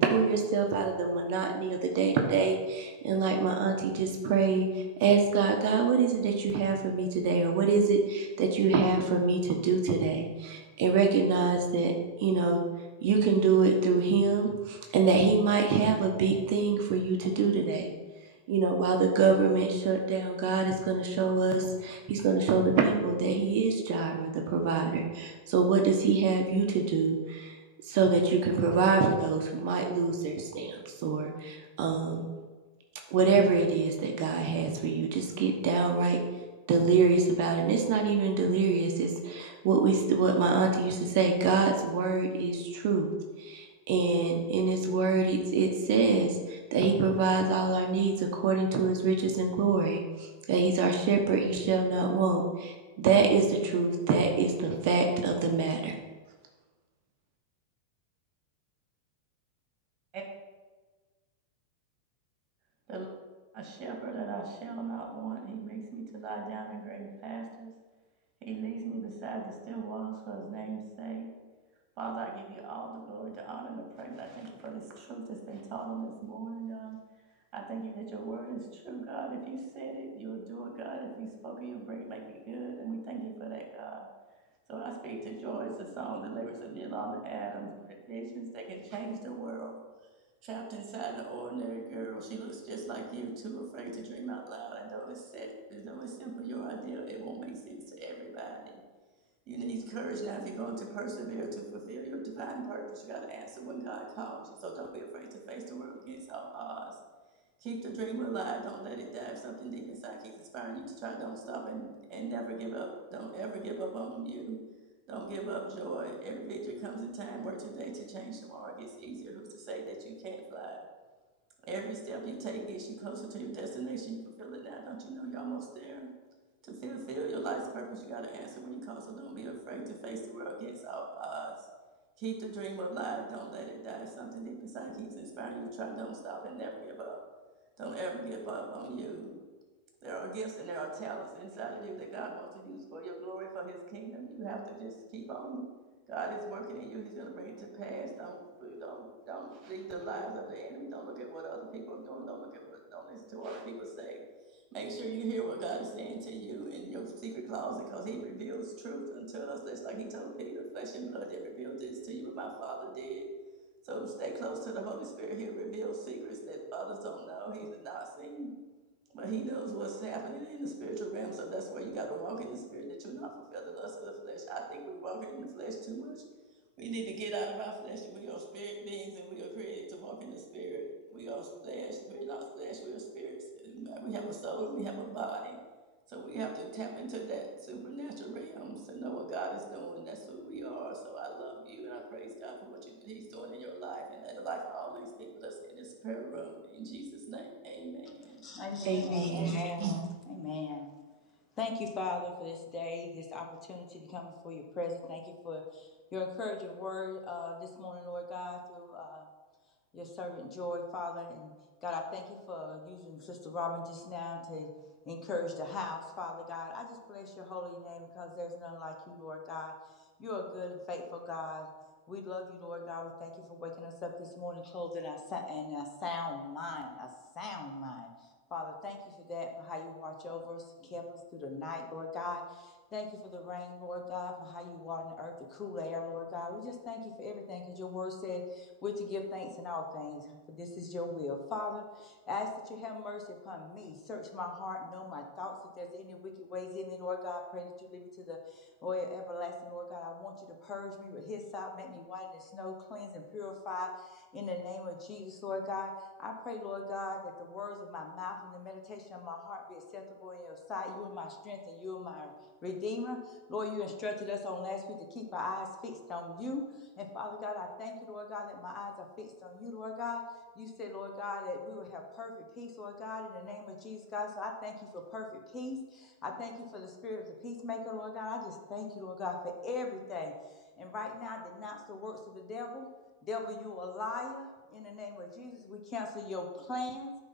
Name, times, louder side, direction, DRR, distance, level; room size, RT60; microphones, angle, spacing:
voice 1, 0.0-11.9 12.2-12.6 13.0-17.9 18.5-27.5 27.8-32.2 33.1-36.2 36.7-43.1 43.4-56.0 198.8-199.5 199.8-200.0, right 4 dB, 60° right, 3 dB, 1.1 m, -26 dB
voice 2, 63.5-67.7 68.4-71.3 72.0-77.0 77.5-84.1 84.7-89.8 90.4-98.8 99.5-107.0 107.6-114.6 115.1-120.8 121.6-126.1 126.6-131.7 132.2-137.2 137.8-139.3 140.0-145.6 146.1-154.2 154.5-163.3 163.8-168.5 169.1-176.2 176.8-185.6 186.1-198.4, right 3 dB, 40° right, 1 dB, 2.2 m, -40 dB
voice 3, 198.4-200.9 201.6-209.3 209.9-211.5 211.8-214.7 215.1-219.7 220.2-221.7 222.1-227.1 227.3-228.1 228.5-255.9 256.2-262.3 262.6-270.2 270.6-280.3 280.8-282.9 283.2-287.1, left 3 dB, 25° left, 3 dB, 1.0 m, -40 dB
9.4 x 4.0 x 5.6 m, 1.3 s
supercardioid pair, 145°, 0 cm